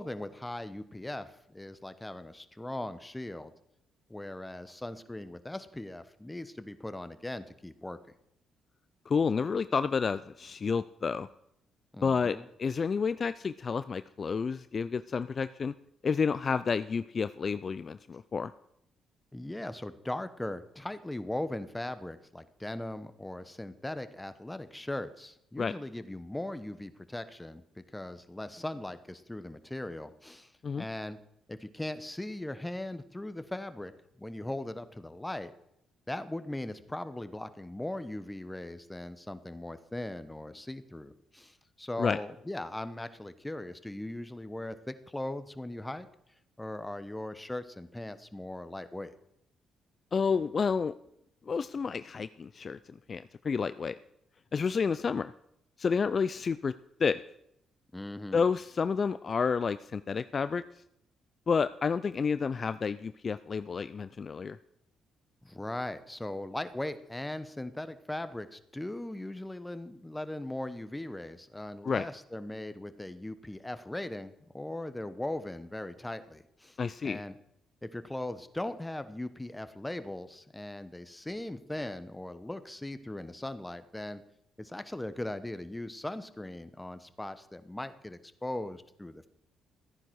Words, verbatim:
thing with high U P F is like having a strong shield, whereas sunscreen with S P F needs to be put on again to keep working. Cool. Never really thought about it as a shield though. hmm But is there any way to actually tell if my clothes give good sun protection if they don't have that U P F label you mentioned before? Yeah, so darker, tightly woven fabrics like denim or synthetic athletic shirts Right. usually give you more U V protection because less sunlight gets through the material. hmm And if you can't see your hand through the fabric when you hold it up to the light, that would mean it's probably blocking more U V rays than something more thin or see through. Right. So, yeah, I'm actually curious. Do you usually wear thick clothes when you hike, or are your shirts and pants more lightweight? Oh, well, most of my hiking shirts and pants are pretty lightweight, especially in the summer. So they aren't really super thick. hmm Though some of them are like synthetic fabrics, but I don't think any of them have that U P F label that you mentioned earlier. Right. So lightweight and synthetic fabrics do usually len- let in more U V rays Right. unless they're made with a U P F rating or they're woven very tightly. I see. And if your clothes don't have U P F labels and they seem thin or look see through in the sunlight, then it's actually a good idea to use sunscreen on spots that might get exposed through the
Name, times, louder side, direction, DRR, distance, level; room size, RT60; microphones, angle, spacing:
voice 1, 0.0-3.5 4.1-8.0 11.9-12.5 19.3-30.5 30.8-31.2 31.5-33.9 34.2-35.5 36.1-46.1 46.6-49.1 57.9-58.4 65.4-76.8 77.0-77.3 77.8-84.2 84.6-89.3, left 1 dB, 10° left, 12 dB, 0.9 m, -39 dB
voice 2, 9.1-11.3 12.0-15.7 16.0-18.5 25.6-25.7 30.6-30.8 42.0-42.2 50.1-50.9 51.5-52.8 53.1-53.9 54.5-55.3 55.8-56.7 57.0-57.2 58.3-60.6 61.5-64.6 71.8-72.1 76.8-77.2, left 5 dB, 45° left, 14 dB, 0.3 m, -30 dB
13.5 x 9.7 x 4.7 m, 0.76 s
supercardioid pair, 55°, 0 cm